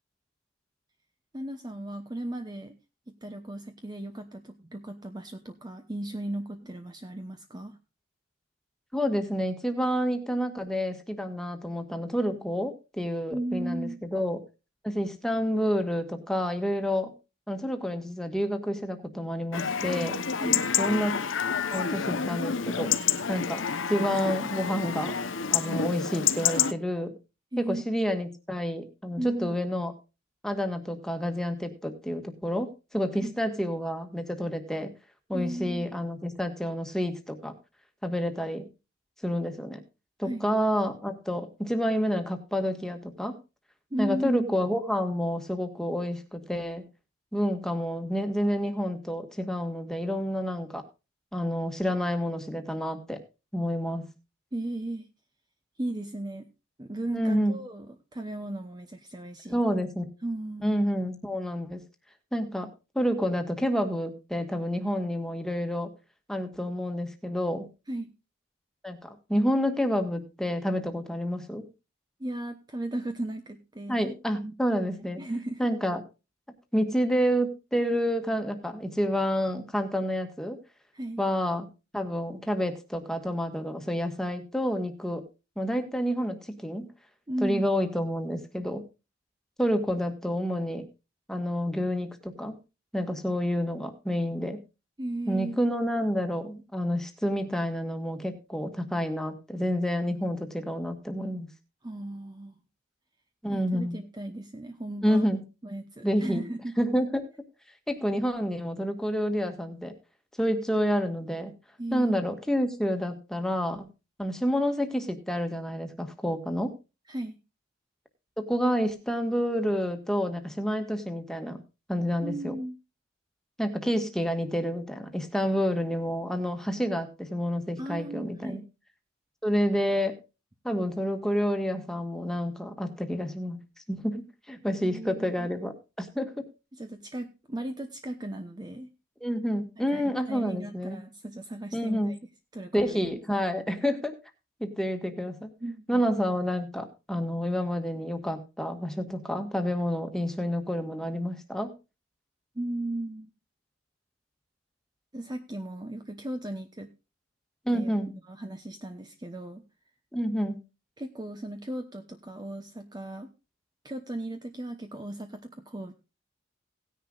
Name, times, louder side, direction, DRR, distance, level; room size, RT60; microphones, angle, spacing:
voice 1, 1.3-2.7 3.1-7.8 13.3-14.0 20.4-20.7 27.5-28.1 29.2-29.6 33.2-33.4 35.3-35.9 40.2-40.5 43.9-44.5 54.5-55.1 55.8-56.5 56.8-59.6 60.2-60.7 67.9-68.1 72.2-74.1 74.4-74.5 75.0-75.6 80.9-81.2 87.3-87.7 95.0-95.6 101.8-102.6 103.5-105.3 105.6-106.7 111.8-112.3 117.1-117.4 122.2-122.8 127.8-128.6 134.8-135.5 136.7-138.9 139.9-142.2 142.5-143.2 145.6-146.0 152.5-153.3 155.1-156.9 157.7-158.0 158.2-159.6 161.0-163.3 163.8-165.9, right 1 dB, 20° right, 6 dB, 1.0 m, -36 dB
voice 2, 8.9-14.4 14.8-17.1 17.5-20.2 20.8-21.2 21.7-22.9 23.3-23.6 23.9-25.1 25.5-27.1 27.6-29.9 30.4-32.7 32.9-34.9 35.3-37.5 38.0-38.7 39.2-39.8 40.2-43.4 44.0-46.9 47.3-50.8 51.3-53.2 53.5-54.1 57.1-57.6 59.5-60.0 60.6-61.8 62.3-62.7 63.0-65.9 66.3-67.7 68.8-71.7 73.9-75.2 75.6-76.0 76.7-80.6 81.2-81.7 81.9-85.2 85.6-86.9 87.4-88.8 89.6-90.8 91.3-92.6 92.9-94.6 95.3-101.5 103.4-104.0 105.0-105.4 106.0-106.4 106.8-107.3 107.9-109.9 110.4-111.5 111.9-113.9 114.2-116.7 118.4-121.6 121.9-122.6 123.6-128.6 129.4-130.1 130.6-133.6 133.9-136.3 139.2-141.0 141.7-142.1 142.7-144.1 144.6-145.5 145.9-151.7 157.7-158.1 160.1-160.6, equal, 5° left, 6 dB, 1.7 m, -29 dB
Chatter / Livestock farm animals working animals / Chirp tweet, 19.5-26.7, left 7 dB, 90° left, 0.9 m, -28 dB
18.0 x 10.0 x 2.5 m, 0.28 s
head